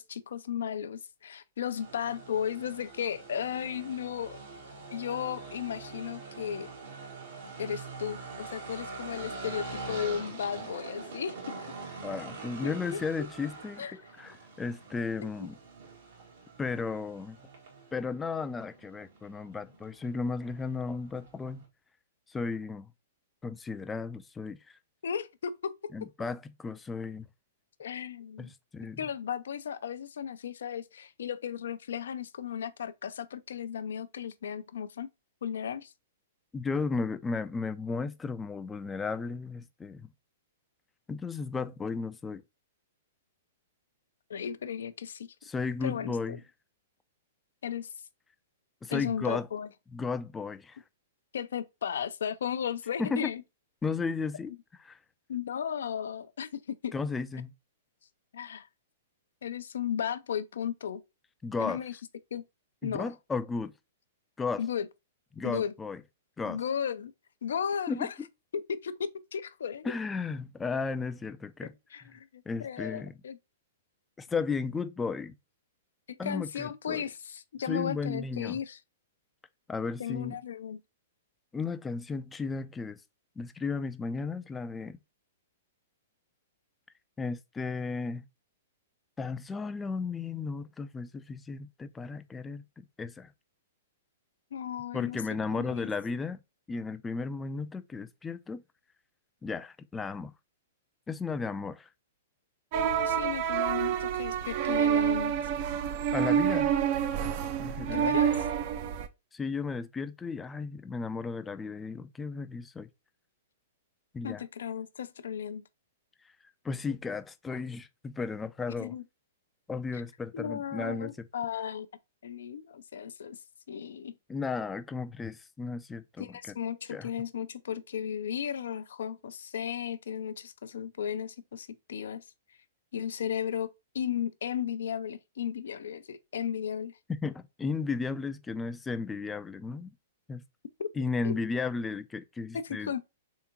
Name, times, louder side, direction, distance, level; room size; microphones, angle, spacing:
voice 1, 0.0-4.4 4.9-6.7 7.6-11.4 12.6-12.7 13.8-14.0 15.4-15.5 25.0-25.9 27.8-28.5 29.0-35.1 35.4-35.9 44.3-45.3 45.8-46.4 47.6-47.9 48.9-49.7 51.3-53.4 54.5-54.6 55.3-56.9 58.3-58.7 59.4-61.0 61.6-61.9 62.3-62.4 62.8-63.1 64.6-64.9 65.4-65.7 66.4-67.1 67.4-68.1 68.5-69.9 71.6-73.4 76.2-78.8 80.0-80.8 94.5-95.2 95.5-95.9 102.8-105.4 107.9-108.3 114.2-115.6 118.8-119.0 119.9-120.0 120.3-121.9 122.2-123.4 123.7-124.1 126.2-132.3 132.9-136.9 140.8-140.9 141.2-141.3 142.5-143.0, left 8 dB, 75° left, 0.4 m, -35 dB
sound 1, 1.8-21.6, right 3 dB, 75° right, 1.6 m, -44 dB
voice 2, 12.0-15.5 16.6-17.4 17.9-21.6 22.3-22.9 23.4-24.8 25.9-27.3 28.4-29.0 36.5-40.1 41.1-42.4 45.4-46.4 48.8-49.5 49.9-50.8 53.0-53.3 53.8-54.5 54.9-55.0 56.9-57.5 61.4-61.8 62.8-63.7 64.4-64.6 65.3-66.0 66.4-66.6 67.9-68.1 69.8-71.7 72.5-73.1 74.2-75.3 76.2-77.0 77.7-78.6 79.7-80.4 81.5-83.0 83.4-85.0 87.2-88.3 89.2-93.3 94.9-96.4 96.7-98.6 99.4-100.3 101.1-101.9 106.1-106.7 107.6-108.2 109.3-112.9 114.1-114.4 116.6-119.0 119.7-121.1 124.3-126.5 126.9-127.1 137.1-139.9 140.3-140.4 141.0-143.0, left 4 dB, 10° left, 0.4 m, -34 dB
sound 2, 102.7-109.1, right 9 dB, 50° right, 0.5 m, -28 dB
3.6 x 3.5 x 2.9 m
hypercardioid pair, 130°, 0 cm